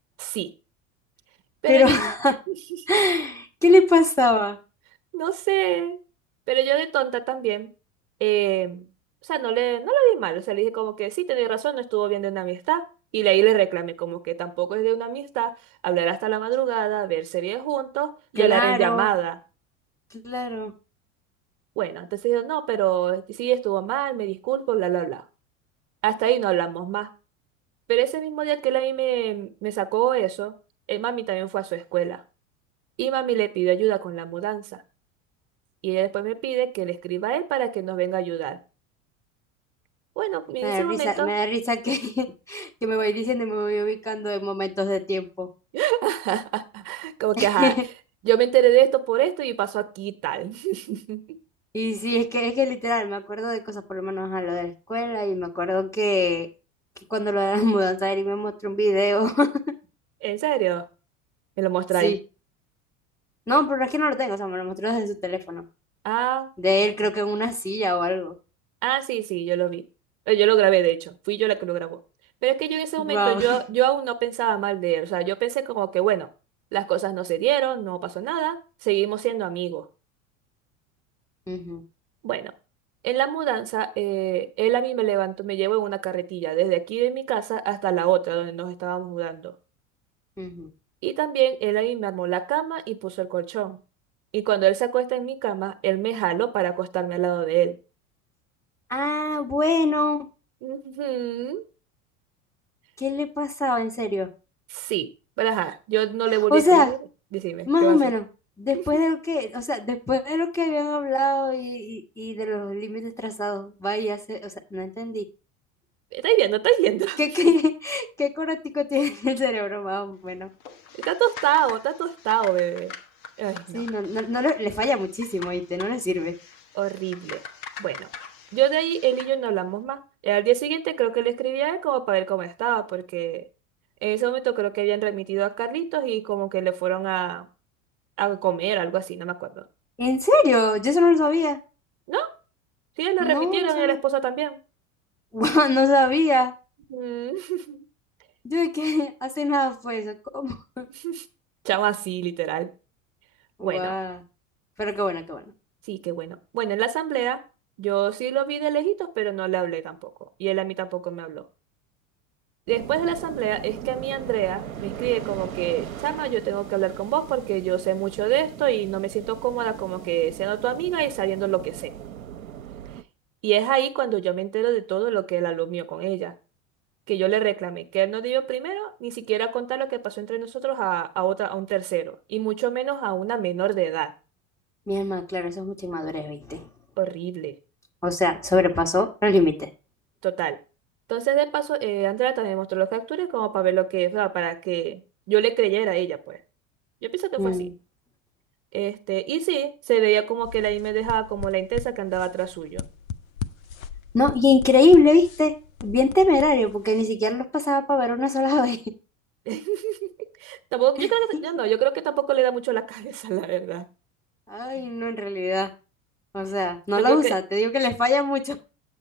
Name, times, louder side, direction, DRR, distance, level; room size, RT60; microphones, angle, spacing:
voice 1, 0.2-0.5 1.6-2.0 2.5-2.6 2.9-3.0 5.1-6.0 6.5-7.7 8.2-8.9 9.2-12.8 13.1-15.5 15.8-19.4 21.8-25.2 26.0-27.1 27.9-30.5 30.9-32.2 33.0-34.8 35.8-38.6 40.2-41.3 45.7-47.7 48.2-51.2 60.2-60.8 61.6-62.1 66.0-66.5 68.8-69.8 70.3-72.0 72.4-76.3 76.7-79.8 82.2-82.5 83.0-89.5 91.0-93.8 94.3-97.8 100.6-101.6 104.7-105.1 105.4-107.0 107.3-108.1 108.7-109.0 116.1-117.3 121.0-122.9 123.4-123.8 126.7-127.4 127.8-128.1 128.5-133.4 134.0-137.5 138.2-139.6 142.1-142.3 143.0-144.6 146.9-147.8 150.9-151.2 151.6-152.7 153.6-153.9 155.9-157.4 157.8-160.1 160.4-161.4 162.7-171.9 173.4-176.3 177.1-184.1 187.0-187.5 190.2-190.6 191.1-195.0 195.3-196.4 197.0-197.5 198.7-202.8 209.5-210.1 210.4-213.9 216.9-217.3, right 13 dB, 50° right, 11 dB, 1.0 m, -24 dB
voice 2, 1.7-2.4 2.9-4.6 18.4-19.1 20.2-20.7 40.6-45.5 47.4-47.8 51.7-56.5 57.1-59.5 62.0-62.2 63.5-65.6 66.6-68.4 73.0-73.6 81.5-81.8 90.4-90.7 98.9-100.3 103.0-104.3 106.5-106.9 107.7-108.2 108.6-115.3 117.2-120.5 123.7-126.3 140.0-141.6 143.2-144.0 145.3-146.5 148.4-150.9 153.6-154.2 154.8-155.4 184.9-186.7 188.0-189.7 197.4-197.7 204.1-205.5 205.8-208.9 211.0-211.4 214.5-215.7 216.3-218.6, left 2 dB, 5° left, 4 dB, 1.4 m, -23 dB
sound 1, 120.6-129.4, left 6 dB, 60° left, 1.3 m, -42 dB
sound 2, 162.7-173.0, right 10 dB, 85° right, 0.7 m, -38 dB
sound 3, 200.4-207.0, left 7 dB, 80° left, 0.7 m, -37 dB
9.0 x 7.1 x 4.2 m, 0.32 s
hypercardioid pair, 80°, 41 cm